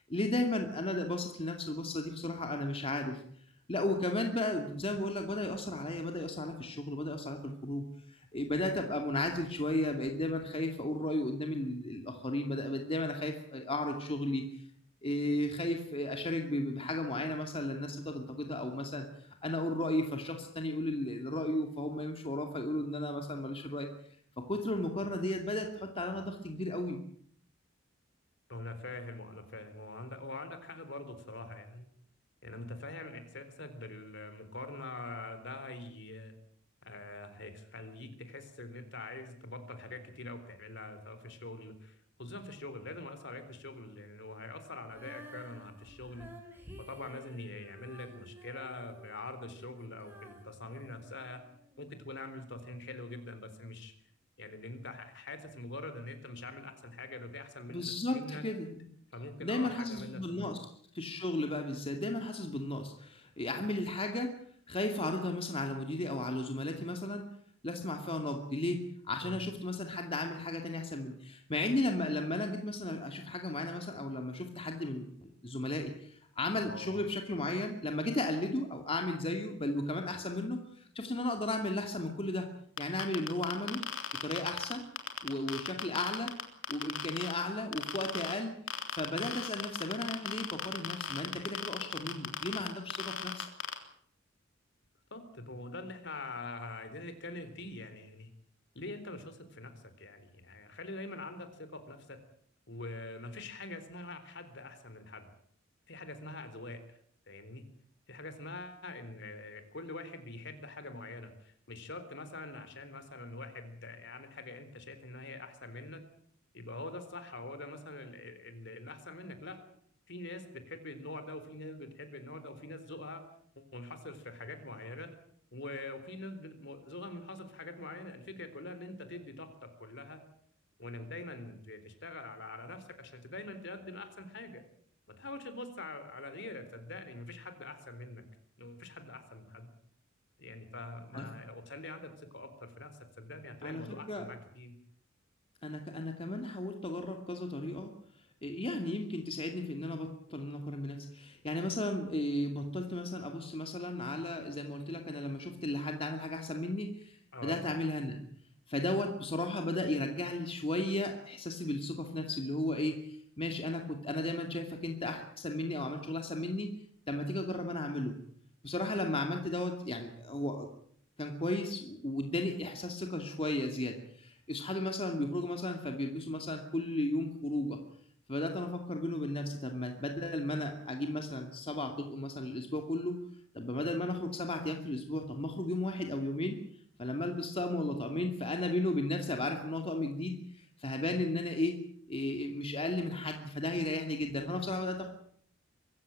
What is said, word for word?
ليه دايمًا أنا اللي باصص لنفْسي البصّة دي بصراحة أنا مش عارف، لأ وكمان بقى زي ما باقول لك بدأ يأثّر عليَّ، بدأ يأثّر عليَّ في الشغل، بدأ يأثّر عليَّ في الخروج، آآ بدأت أبقى منعزل شوية، بقيت دايمًا خايف أقول رأيي قدّام ال الآخرين، بدأ بقيت دايمًا خايف أ أعرض شغلي، آآ خايف أشارك ب ب بحاجة معيّنة مثلًا الناس تبدأ تنتقدها أو مثلًا أنا أقول رأيي فالشخص التاني يقول ال رأيه فهُم يمشوا وراه فيقولوا إن أنا مثلًا ما ليش الرأي، فكتر المقارنة ديّة بدأت تحط عليَّ أنا ضغط كبير أوي. أنا فاهم، أنا فاهم، وعند وعندك حق برضه بصراحة يعني، يعني أنا متفهم إحساسك بالمقارنة ده هي آآ هيخلّيك تحس إن أنت عايز تبطّل حاجات كتيرة أوي بتعملها سواء في الشغل، خصوصًا في الشغل، لازم هيأثّر عليك في الشغل لإنه هيأثّر على أدائك فعلًا ع في الشغل، I'm فطبعًا لازم ي يعمل لك مشكلة في عرض الشغل أو في التصاميم نفسها، ممكن تكون عامل تصميم حلو جدًا بس مش يعني اللي أنت ح حاسس مجرّد إن أنت مش عامل أحسن حاجة، ده في أحسن من بالضبط منّك، كده. فممكن دايمًا آه، حاجة حاسس منّك تبوظ. بالنقص في الشغل بقى بالذات، دايمًا حاسس بالنقص، آآ أعمل الحاجة خايف أعرضها مثلًا على مديري أو على زملاتي مثلًا لا أسمع فيها نقد، ليه؟ عشان أنا إمم. شُفت مثلًا حد عامل حاجة تانية أحسن مني، مع إني لمّا لمّا أنا جيت مثلًا أشوف حاجة معيّنة مثلًا أو لمّا شُفت حد من زملائي عمل شغل آه. بشكل معيّن، لمّا جيت أقلده أو أعمل زيه بل وكمان أحسن منه، اكتشفت إن أنا أقدر أعمل اللي أحسن من كل ده، يعني أعمل اللي هو عمله بطريقة أحسن و وشكل أعلى وبإمكانية أعلى وفي وقت أقل. فبدأت أسأل نفسي طب أنا ليه باقارن نفسي؟ ما أنت كده، كده أشطر مني، ليه ما عندكش ثقة في نفسك؟ بالضبط، ما هو ده اللي إحنا عايزين نتكلّم فيه يعني يعني ليه أنت مش واثق في نَفْسك يعني؟ يعني خلّي دايمًا عندك ثقة في نَفْسك، وما فيش حاجة اسمها حد أحسن من حد، في حاجة اسمها أذواق فاهمني؟ في حاجة اسمها إن كل واحد بيحب حاجة معيّنة، مش شرط مثلًا عشان مثلًا واحد عامل حاجة أنت شايف إن هي أحسن منّك، يبقى هو ده الصح أو هو ده مثلًا ال ال اللي أحسن منّك، لأ، في ناس بتحب النوع ده وفي ناس بتحب النوع ده وفي ناس ذوقها منحصر في حاجات معيّنة، و وفي ناس بت م ذوقها منحصر في حاجات معيّنة، الفكرة كلّها إن أنت تدّي طاقتك كلّها، وإنك دايمًا ت تشتغل على على نَفْسك عشان ت دايمًا تقدّم أحسن حاجة، ما تحاولش تبُص على على غيرك صدّقني ما فيش حد أحسن منّك، ما فيش حد أحسن من حد، يعني فما وخلّي عندك ثقة أكتر في نَفْسك صدّقني هتلاقي على الموضوع أحسن معاك فكرة كتير. أنا ك أنا كمان حاولت أجرّب كذا طريقة، آآ يعني يمكن تساعدني في إن أنا أبطّل إن أنا أقارن بنفسي، يعني مثلًا آآ بطّلت مثلًا أبُص مثلًا على زي ما قُلت لك أنا لمّا شُفت اللي حد عامل حاجة أحسن منّي، بدأت آه. أعملها أنا، فدوّة بصراحة بدأ يرجّع لي شوية إحساسي بالثقة في نفسي، اللي هو إيه، ماشي أنا كنت أنا دايمًا شايفك أنت أحسن منّي أو عملت شغل أحسن منّي، طَب ما تيجي أجرّب أنا أعمله، بصراحة لمّا عملت دوّة يعني هو كان كويس وادّاني إحساس ثقة شوية زيادة. أصحابي مثلًا بيخرجوا مثلًا فبيلبسوا مثلًا كل يوم خروجة، فبدأت أنا أفكّر بيني وبين نفسي طب ما بدل ما أنا أجيب مثلًا سبعة أطقم مثلًا الأسبوع كلّه، طب ما بدل ما أنا أخرج سبعة أيام في الأسبوع، طب ما أخرج يوم واحد أو يومين، فلمّا ألبس طقم والّا طقمين فأنا بيني وبين نفسي هابقى عارف إن هو طقم جديد، فهابان إن أنا إيه، آآ مش أقل من حد، فده هيريحني جدًا، فأنا بصراحة بدأت آخد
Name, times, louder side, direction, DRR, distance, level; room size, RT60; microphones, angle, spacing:
voice 1, 0.1-3.2 3.7-14.5 15.0-19.1 19.4-23.9 24.4-27.0 57.7-58.9 59.4-60.6 60.9-64.3 64.7-67.3 67.6-82.5 82.8-83.8 84.2-84.8 85.2-86.3 86.7-88.5 88.9-93.5 141.1-141.3 143.6-144.3 145.6-147.9 148.4-158.2 158.7-166.7 167.1-168.2 168.6-170.7 171.2-177.8 178.3-183.2 183.5-186.6 187.0-191.8 192.1-195.1, left 1 dB, 30° left, 4 dB, 2.5 m, -35 dB
voice 2, 28.5-31.9 32.4-36.3 36.8-46.3 46.8-51.4 51.8-53.9 54.4-58.4 59.1-60.5 69.2-69.4 76.7-76.9 95.1-98.3 98.8-99.7 100.0-102.2 102.7-105.3 105.9-107.0 107.3-107.6 108.1-116.0 116.5-119.6 120.1-123.2 123.6-125.1 125.5-130.2 130.8-134.6 135.1-138.2 138.6-139.7 140.4-142.9 143.2-144.8 157.3-157.6, left 2 dB, 60° left, 10 dB, 3.9 m, -44 dB
Female singing, 44.8-51.9 52.5-52.6, equal, 10° right, 4.6 m, -54 dB
sound 1, 82.8-87.3 87.7-88.3 88.7-93.7, left 8 dB, 90° left, 3.5 m, -35 dB
24.5 x 15.0 x 9.1 m, 0.62 s
head